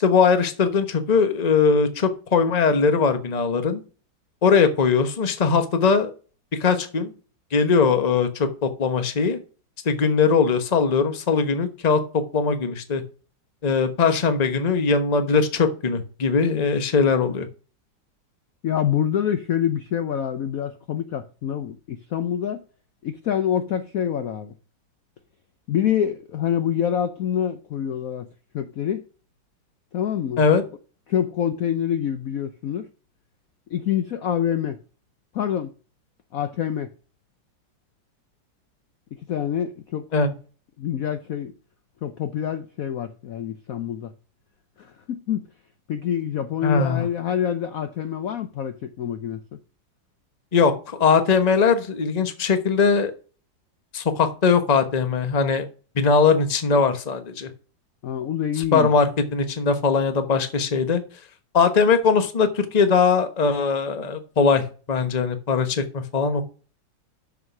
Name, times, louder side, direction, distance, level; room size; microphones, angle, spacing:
voice 1, 0.0-3.8 4.4-6.1 6.6-7.1 7.5-9.4 9.8-13.0 13.6-17.5 30.4-30.6 40.1-40.3 46.6-47.1 50.5-53.1 53.9-55.7 56.0-57.5 58.6-61.0 61.5-66.5, left 5 dB, 30° left, 0.9 m, -20 dB
voice 2, 18.6-22.6 23.0-24.5 25.7-28.3 28.5-29.0 29.9-30.4 31.1-32.9 33.7-34.8 35.3-35.7 36.3-36.9 39.1-40.1 40.8-41.5 42.0-44.1 44.8-45.5 45.9-49.4 58.0-58.9, left 9 dB, 60° left, 0.9 m, -26 dB
7.1 x 6.5 x 5.9 m
omnidirectional pair, 2.0 m